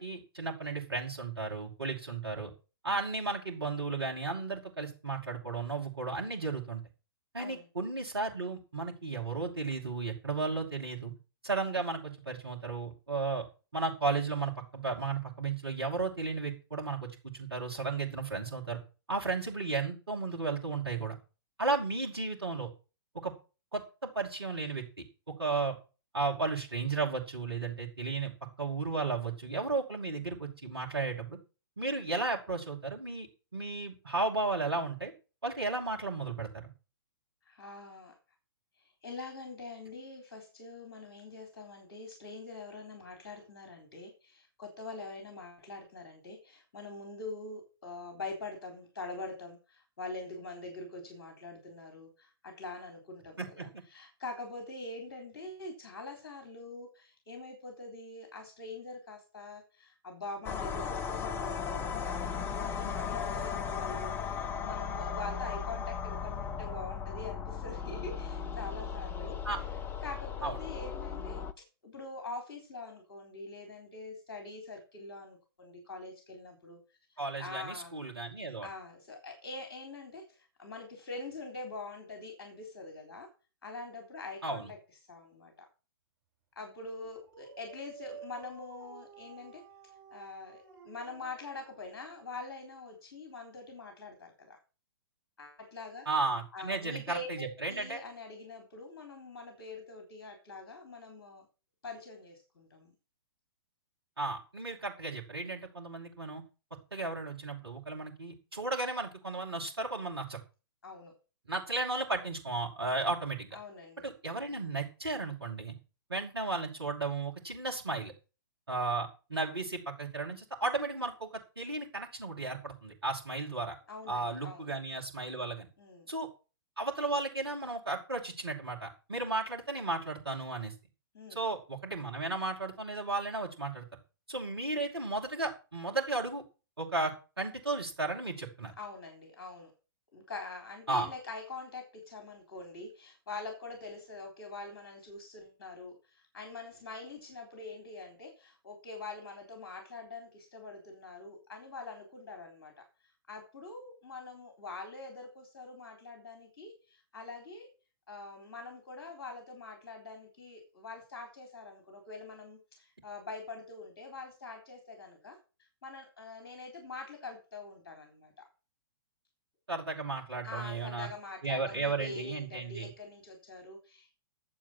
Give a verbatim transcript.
మనకి చిన్నప్పటి నుండి ఫ్రెండ్స్ ఉంటారు, కొలీగ్స్ ఉంటారు. ఆ అన్నీ మనకి బంధువులు గాని, అందరితో కలిసి మాట్లాడుకోవడం, నవ్వుకోవడం అన్నీ జరుగుతుంటాయి. కానీ అవును. కొన్ని సార్లు మనకి ఎవరో తెలీదు, ఎక్కడి వాళ్ళో తెలీదు. సడెన్‌గా మనకొచ్చి పరిచయం అవుతారు. ఆహ్, మన కాలేజ్‌లో మన పక్క బ మన పక్క బెంచ్‌లో ఎవరో తెలియని వ్యక్తి కూడా మనకొచ్చి కూర్చుంటారు. సడెన్‌గా ఇద్దరం ఫ్రెండ్స్ అవుతారు. ఆ ఫ్రెండ్‌షిప్‌లు ఎంతో ముందుకు వెళ్తూ ఉంటాయి కూడా. అలా మీ జీవితంలో ఒక కొత్త పరిచయం లేని వ్యక్తి, ఒక ఆహ్, వాళ్ళు స్ట్రేంజర్ అవ్వచ్చు, లేదంటే తెలియని పక్క ఊరు వాళ్ళవ్వచ్చు. ఎవరో ఒకళ్ళు మీ దగ్గరికొచ్చి మాట్లాడేటప్పుడు మీరు ఎలా అప్రోచ్ అవుతారు? మీ మీ హావభావాలు ఎలా ఉంటాయి? వాళ్ళతో ఎలా మాటలు మొదలుపెడతారు? ఆ! ఎలాగంటే అండి, ఫస్ట్ మనం ఏం చేస్తామంటే, స్ట్రేంజర్ ఎవరైనా మాట్లాడుతున్నారంటే, కొత్త వాళ్ళు ఎవరైనా మాట్లాడుతున్నారంటే, మనం ముందు ఆహ్, భయపడతాం, తడబడతాం. వాళ్ళెందుకు మన దగ్గరకొచ్చి మాట్లాడుతున్నారు, అట్లా అని అనుకుంటాం కదా! కాకపోతే ఏంటంటే, చాలా సార్లు ఏమైపోతది, ఆ స్ట్రేంజర్ కాస్త, అబ్బా! మన దగ్గరకొస్తే మనం మనం వాళ్ళతో ఐ కాంటాక్ట్ ఇవ్వకుండా ఉంటే బావుంటది అనిపిస్తది చాలా సార్లు. ఆ! కాకపోతే అవును. ఏంటంటే, ఇప్పుడు ఆఫీస్‌లో అనుకోండి, లేదంటే స్టడీ సర్కిల్‌లో అనుకోండి, కాలేజ్‌కెళ్ళినప్పుడు కాలేజ్ గాని, ఆహ్, స్కూల్ గాని ఏదో ఆ! ఒకటి. సో, ఏ ఏంటంటే, మనకి ఫ్రెండ్స్ ఉంటే బావుంటది అనిపిస్తది గదా! అలాంటప్పుడు ఐ అవును. కాంటాక్ట్ ఇస్తామనమాట. అప్పుడు అట్‌లీస్ట్ మనము ఏంటంటే, ఆహ్, మనం మాట్లాడకపోయినా వాళ్ళైనా వచ్చి మనతోటి మాట్లాడతారు కదా! అట్లాగా ఆ! ఆహ్, నీ నిజమే. కరెక్ట్‌గా చెప్పారు. పేరేంటి ఏంటంటే అని అడిగినప్పుడు మనం మన పేరుతోటి అట్లాగా మనము పరిచయం జేసుకుంటాం. ఆ! మీరు కరెక్ట్‌గా చెప్పారు. ఏంటంటే కొంతమందికి మనం కొత్తగా ఎవరైనా వచ్చినప్పుడు ఒకవేళ మనకి చూడగానే మనకి కొంతమంది నచ్చుతారు, కొంతమంది నచ్చరు. అవును. నచ్చలేనోళ్ళని పట్టించుకోం ఆహ్, ఆటోమేటిక్‌గా. బట్ అవునండి. ఎవరైనా నచ్చారనుకోండి, వెంటనే వాళ్ళని చూడడం, ఒక చిన్న స్మైల్ ఆహ్, నవ్వేసి పక్కకి తిరగడం చేస్తే ఆటోమేటిక్‌గా మనకొక తెలియని కనెక్షన్ ఒకటి ఏర్పడుతుంది. ఆ స్మైల్ ద్వారా. ఆ అవునండి. లుక్ అవును. గాని, ఆ స్మైల్ వల్ల గాని. హ్మ్. సో, అవతల వాళ్ళకైనా మనం ఒక అప్రోచ్ ఇచ్చినట్టు మాట. మీరు మాట్లాడితే నేను మాట్లాడతాను అనేసి. సో, హ్మ్. ఒకటి మనమైనా మాట్లాడతాం, లేదా వాళ్ళైనా వచ్చి మాట్లాడతారు. సో, మీరైతే మొదటగా మొదటి అడుగు ఒక కంటితో ఇస్తారని మీరు చెప్తున్నారు. అవునండి. అవును. క అంటే ఆ! లైక్ ఐ కాంటాక్ట్ ఇచ్చామనుకోండి, వాళ్ళకి కూడా తెలుస్తది. ఓకే. వాళ్ళు మనల్ని చూస్తున్నారు. అండ్ మనం స్మైల్ ఇచ్చినప్పుడు ఏంటి అంటే, ఓకే. వాళ్ళు మనతో మాట్లాడడానికి ఇష్టపడుతున్నారు అని వాళ్ళు అనుకుంటారనమాట. అప్పుడు మనము వాళ్ళు ఎదరికొస్తారు మాట్లాడడానికి. అలాగే ఆహ్, మనం కూడా వాళ్ళతో మాట్లాడడానికి వాళ్ళు స్టార్ట్ చేశారనుకోండి. ఒకవేళ మనం ఆహ్, భయపడుతూ ఉంటే వాళ్ళు స్టార్ట్ చేస్తే గనక మన ఆహ్, నేనైతే మాటలు కలుపుతూ ఉంటాననమాట. సరదాగా ఆ! మాట్లాడడం ఏమైనా సరదాగా ఎవరు మాట్లాడడం. మీ ఎవరండి? పేరేంటండి? ఏంటండి? ఎక్కడి నుంచొచ్చారు?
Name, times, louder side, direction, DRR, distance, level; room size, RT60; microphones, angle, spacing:
voice 1, 0.0-2.5 2.8-6.8 7.3-11.1 11.4-13.5 13.7-18.8 19.1-21.2 21.6-22.7 23.1-23.3 23.7-24.8 25.4-25.8 26.1-31.4 31.8-33.3 33.5-35.1 35.4-36.7 53.4-53.7 69.4-69.6 70.4-70.6 77.2-78.7 84.4-84.7 96.1-98.0 104.2-106.4 106.9-110.4 111.5-113.5 114.0-115.7 116.1-118.1 118.7-123.7 124.1-125.7 126.1-126.3 126.8-130.7 131.3-133.9 134.3-136.4 136.8-138.7 140.9-141.1 169.7-171.1 171.4-172.9, right 3 dB, 75° right, -2 dB, 2.7 m, -34 dB
voice 2, 37.5-38.2 38.8-69.7 70.0-76.8 77.1-78.0 78.6-83.3 83.6-84.8 85.1-85.7 86.6-89.6 90.1-94.6 95.4-96.1 96.5-101.5 101.8-102.9 110.8-111.1 113.5-114.0 123.9-124.7 125.8-126.1 131.1-131.4 138.8-139.7 140.1-152.9 153.3-157.7 158.1-165.4 165.8-168.5 170.4-174.1, left 3 dB, 50° left, 3 dB, 3.8 m, -44 dB
sound 1, 60.4-71.5, left 7 dB, 15° left, 0.6 m, -36 dB
Dog, 87.0-92.7, right 8 dB, 55° right, 5.2 m, -53 dB
11.0 x 7.4 x 6.2 m, 0.33 s
figure-of-eight pair, 115°, 13 cm